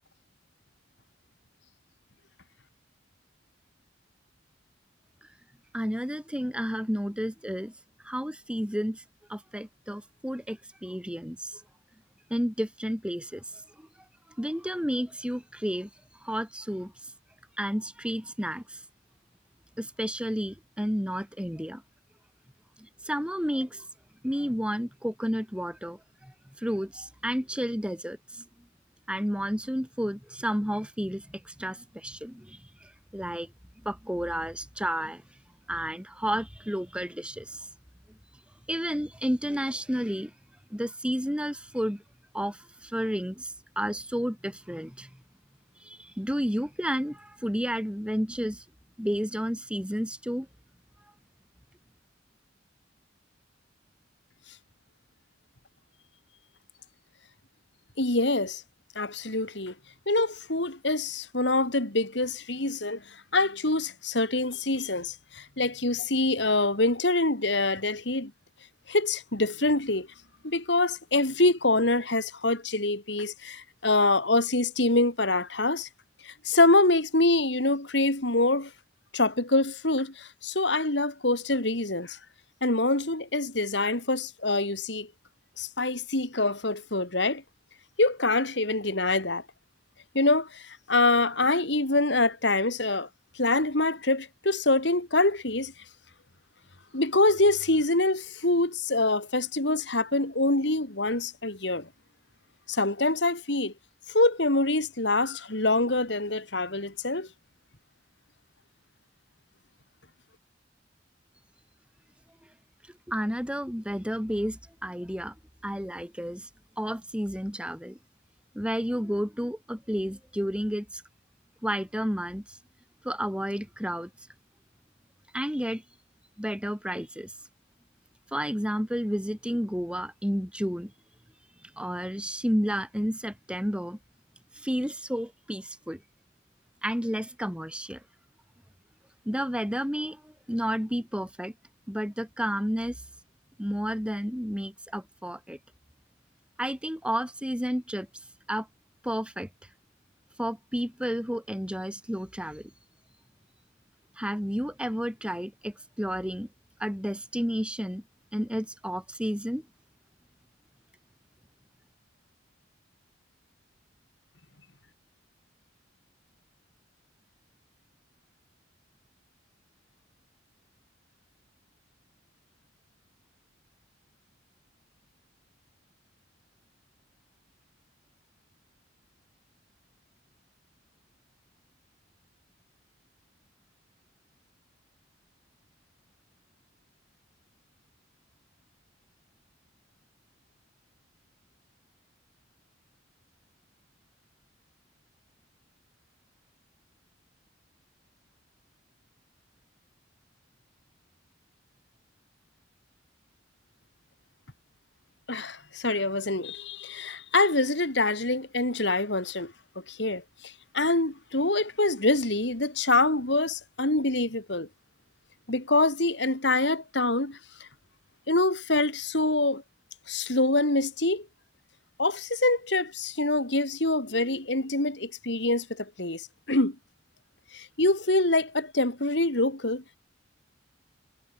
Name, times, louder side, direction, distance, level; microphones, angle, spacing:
voice 1, 5.7-7.7 8.0-9.0 9.3-11.6 12.3-13.9 14.4-15.9 16.2-17.1 17.6-18.8 19.8-21.8 22.8-23.9 24.2-28.4 29.1-33.5 33.8-35.2 35.7-37.7 38.7-40.3 40.7-42.0 42.3-45.1 45.8-48.6 49.0-50.5 113.1-115.3 115.6-116.5 116.8-118.0 118.5-121.0 121.6-122.6 123.0-124.1 125.3-125.8 126.4-127.3 128.3-130.9 131.6-134.0 134.5-136.0 136.8-138.0 139.3-141.5 141.9-143.0 143.6-145.6 146.6-148.1 148.5-148.7 149.0-149.5 150.4-152.7 154.2-156.5 156.8-158.0 158.3-159.6, equal, 5° right, 7.5 m, -31 dB
voice 2, 58.0-58.6 59.0-59.7 60.1-63.0 63.3-68.3 68.9-70.1 70.4-75.9 76.2-78.7 79.1-82.2 82.6-85.1 85.6-87.4 88.0-89.4 90.1-93.1 93.4-95.7 96.9-101.9 102.7-103.7 104.1-107.3 205.3-214.7 215.5-217.4 218.3-219.6 220.1-221.3 222.0-226.8 227.5-230.0, left 2 dB, 70° left, 3.8 m, -25 dB
head